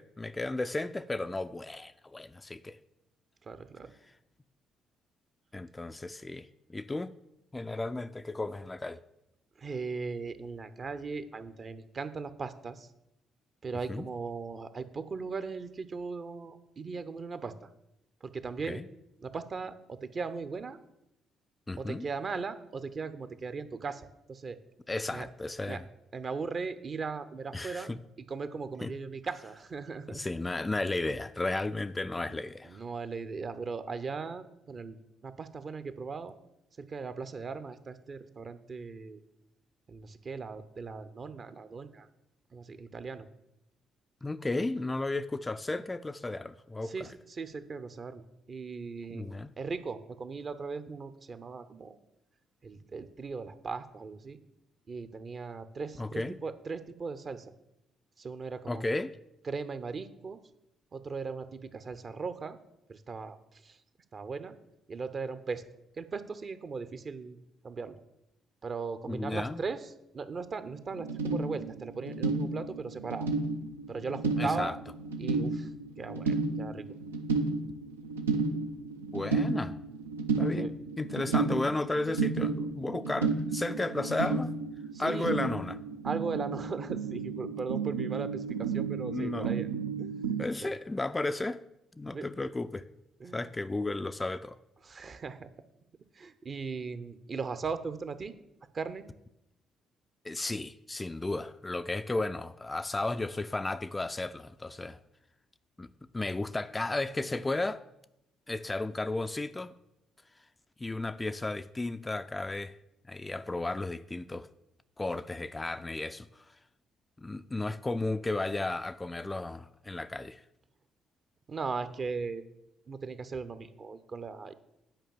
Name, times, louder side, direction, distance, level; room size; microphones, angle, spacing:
voice 1, 0.0-2.8 5.5-7.1 7.5-9.0 13.9-14.1 18.7-18.9 21.7-22.1 24.9-25.8 27.5-28.0 28.8-28.9 30.1-32.8 44.2-47.1 49.1-49.5 56.0-56.4 58.7-59.2 69.1-69.6 74.4-74.7 79.1-79.8 80.4-84.6 85.0-85.8 89.1-89.6 90.4-91.6 91.9-92.8 93.3-94.6 100.2-105.0 105.8-105.9 106.1-107.8 108.5-109.7 110.8-112.8 113.1-114.5 115.0-116.4 117.2-120.4, left 2 dB, 20° left, 0.4 m, -34 dB
voice 2, 3.4-3.9 9.6-12.9 13.6-17.7 18.2-18.8 19.2-20.8 21.8-24.6 25.1-25.3 25.7-25.8 26.1-27.9 28.2-30.2 32.3-32.4 32.6-36.4 36.8-39.2 39.9-42.1 42.5-43.3 46.8-52.0 52.6-54.4 54.9-57.5 58.2-58.8 59.5-60.4 60.9-62.6 62.9-63.4 63.6-63.8 64.1-64.5 64.9-65.6 66.0-67.4 67.6-68.0 68.6-73.3 73.9-74.8 75.2-75.7 76.0-76.9 80.6-80.7 85.0-85.3 86.0-89.7 90.0-90.3 90.6-90.7 92.1-92.3 93.2-93.5 94.8-95.5 96.1-98.3 98.7-99.1 121.5-122.4 122.9-124.5, right 4 dB, 40° right, 0.7 m, -38 dB
sound 1, 70.6-70.7 70.9-90.5, right 4 dB, 80° right, 0.6 m, -32 dB
9.0 x 5.2 x 7.3 m
figure-of-eight pair, 45°, 0 cm